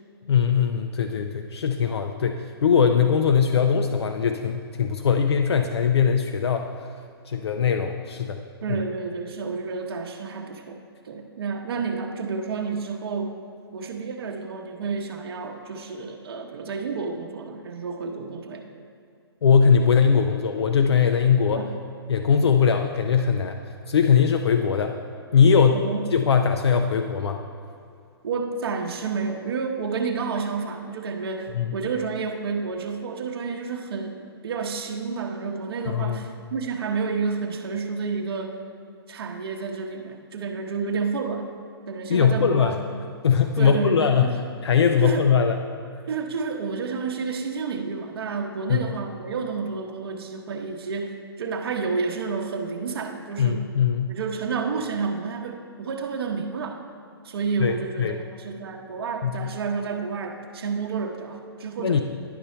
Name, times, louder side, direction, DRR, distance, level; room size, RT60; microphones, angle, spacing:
voice 1, 0.3-6.7 7.2-8.4 8.7-8.8 19.4-21.6 22.1-23.6 23.9-24.9 25.3-25.8 26.1-27.4 31.5-31.7 35.9-36.2 42.1-42.7 43.2-44.3 44.6-45.6 48.7-48.8 53.4-54.2 57.6-58.2 59.2-59.5 61.8-62.0, left 6 dB, 80° left, 6 dB, 0.5 m, -20 dB
voice 2, 8.6-10.8 11.0-13.4 13.7-18.6 21.5-21.7 25.7-26.0 28.2-38.6 39.1-41.5 41.9-43.0 43.6-44.3 45.0-45.3 46.1-53.7 54.1-56.8 57.2-62.0, right 5 dB, 65° right, 2 dB, 0.8 m, -30 dB
10.0 x 5.5 x 4.3 m, 2.5 s
hypercardioid pair, 145°, 13 cm